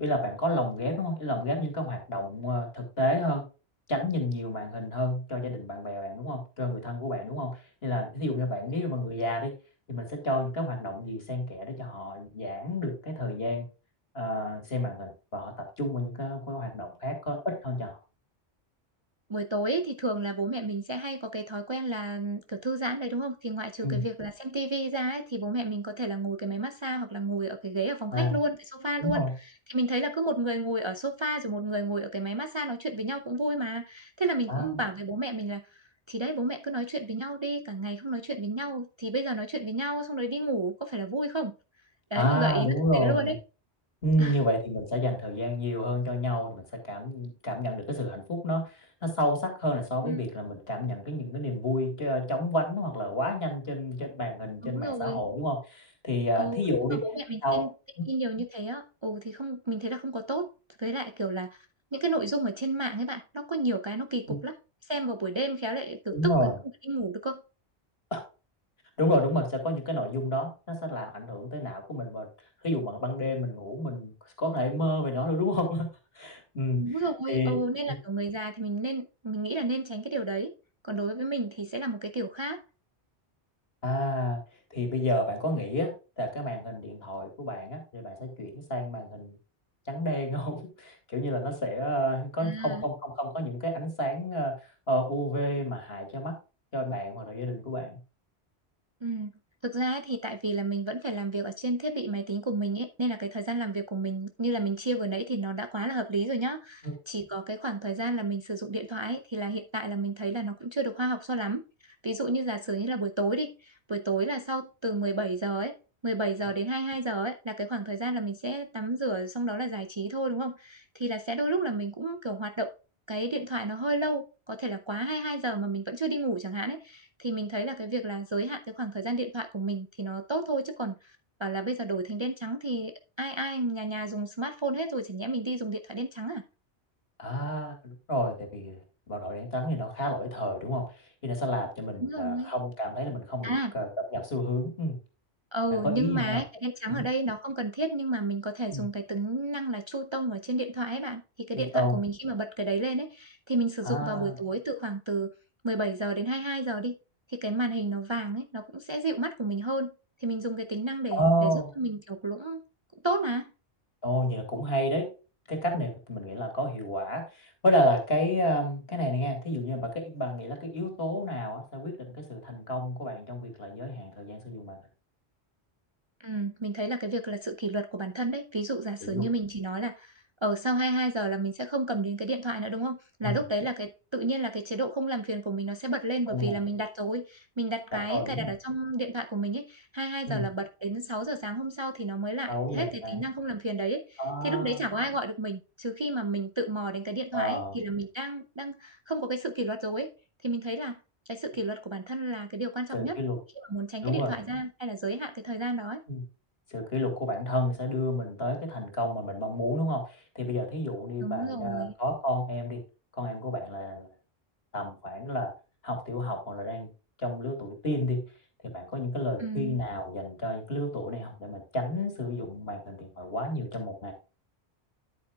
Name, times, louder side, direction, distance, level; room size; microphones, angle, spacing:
voice 1, 0.0-3.4 3.9-9.5 9.9-13.7 14.1-18.0 23.8-24.0 28.1-28.4 29.0-29.3 34.5-34.8 42.1-43.3 44.0-57.0 57.4-57.7 58.0-58.1 64.3-64.4 66.1-66.6 68.1-68.2 69.0-72.3 72.6-75.9 76.1-76.8 77.3-77.6 77.9-78.0 83.8-84.4 84.7-89.4 89.9-94.5 94.9-96.3 96.7-98.0 106.8-106.9 137.2-145.0 145.7-146.4 146.9-147.1 148.7-148.8 151.5-152.0 153.8-154.4 161.1-161.7 164.0-165.1 165.5-174.8 179.0-179.3 183.2-183.4 186.3-186.6 187.9-188.5 190.3-190.5 192.5-193.2 194.2-194.8 197.3-197.8 202.9-203.4 204.0-204.4 206.1-206.2 206.7-212.8 213.1-214.1 214.7-215.5 215.8-216.9 217.2-218.2 218.6-224.1, left 1 dB, 65° left, 2.6 m, -30 dB
voice 2, 19.3-29.3 29.7-35.7 36.1-41.5 42.1-43.4 44.2-44.3 50.0-50.2 54.6-55.2 56.4-56.7 56.9-57.7 58.1-60.5 60.8-61.7 61.9-64.5 64.8-66.5 66.9-67.4 76.7-80.5 80.9-82.6 92.4-92.8 99.0-99.3 99.6-115.7 116.0-122.7 123.1-132.9 133.2-136.4 142.0-142.5 143.4-143.7 145.5-155.3 155.6-156.9 157.3-159.9 160.2-162.6 163.0-163.5 176.2-200.1 200.4-201.0 201.3-203.2 203.6-206.0 211.2-211.9 219.4-219.8, right 2 dB, 35° right, 0.6 m, -31 dB
9.8 x 8.6 x 2.3 m
omnidirectional pair, 1.1 m